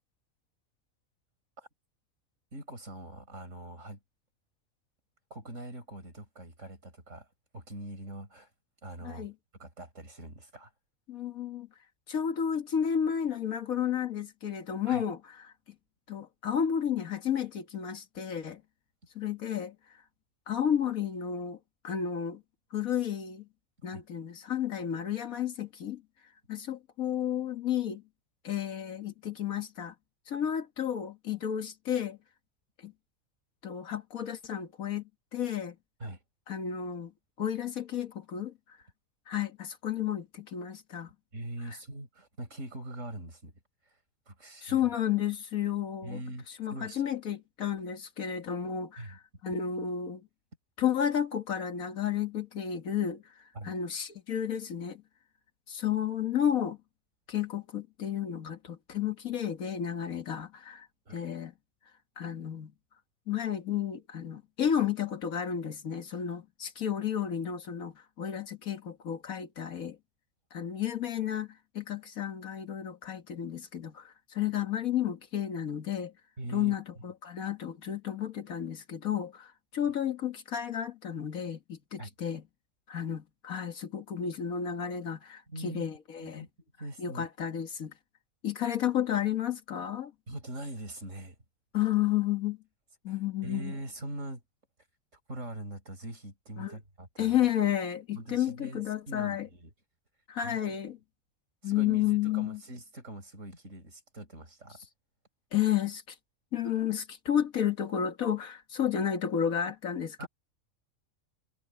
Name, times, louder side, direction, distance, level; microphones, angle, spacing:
voice 1, 2.5-4.0 5.3-7.3 7.5-8.5 8.8-9.3 9.6-10.7 14.9-15.0 23.9-24.0 36.0-36.2 41.3-43.5 44.3-44.9 46.0-47.0 49.0-49.2 53.5-53.8 61.1-61.2 76.4-76.8 82.0-82.1 85.5-85.9 86.2-87.3 90.3-91.4 93.1-93.2 93.4-94.4 95.1-97.4 98.2-99.7 100.4-100.6 101.6-104.8 110.2-110.3, right 1 dB, 65° right, 5.8 m, -42 dB
voice 2, 9.0-9.3 11.1-11.7 12.1-15.2 15.4-15.5 16.1-18.6 19.2-19.8 20.5-21.6 21.8-22.4 22.7-23.5 23.8-26.0 26.5-28.0 28.4-29.9 30.3-32.2 32.8-32.9 33.6-35.0 35.3-35.8 36.5-37.1 37.4-38.5 39.3-41.1 44.6-46.2 46.6-50.2 50.8-53.2 53.6-55.0 55.7-56.8 57.3-61.5 62.2-62.7 63.3-70.0 70.5-71.5 71.8-76.1 76.5-82.4 82.9-86.4 87.0-87.9 88.4-90.1 91.7-92.6 93.0-93.7 96.6-96.8 97.2-99.5 100.3-101.0 101.6-102.6 105.5-106.0 106.5-110.3, left 9 dB, 90° left, 2.0 m, -32 dB
omnidirectional pair, 1.4 m